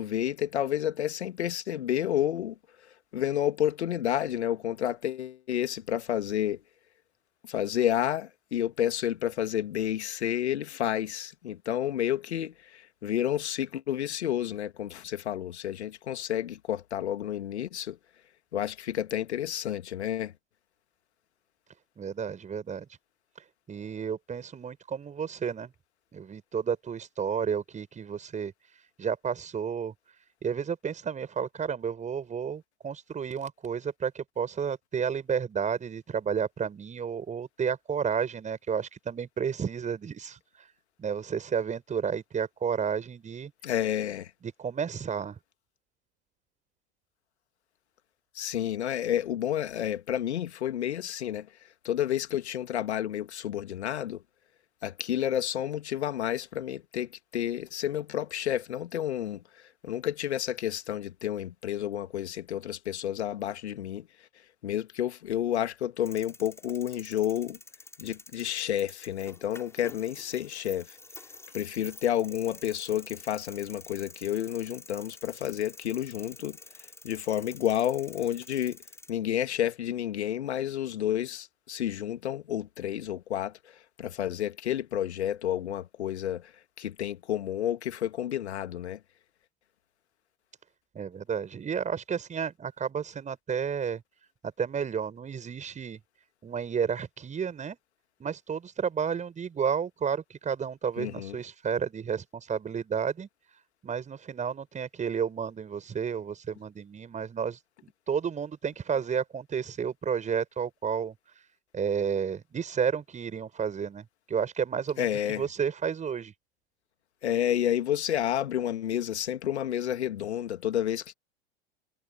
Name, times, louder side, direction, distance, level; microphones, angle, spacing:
voice 1, 0.0-2.5 3.1-6.6 7.5-18.0 18.5-20.3 43.6-44.3 48.3-51.5 51.8-54.2 54.8-64.1 64.6-67.6 68.0-71.0 71.5-76.6 77.0-78.8 79.1-86.5 86.8-89.0 101.0-101.4 115.0-115.4 117.2-121.1, left 11 dB, 65° left, 2.3 m, -30 dB
voice 2, 22.0-22.9 23.7-25.7 26.1-28.5 29.0-29.9 30.4-40.4 41.0-43.5 44.4-45.4 90.9-94.0 94.4-96.0 96.4-97.8 98.2-103.3 103.8-111.1 111.7-116.3, right 7 dB, 20° right, 6.7 m, -31 dB
sound 1, 66.0-79.1, left 2 dB, 5° left, 6.7 m, -49 dB
figure-of-eight pair, 95°, 35 cm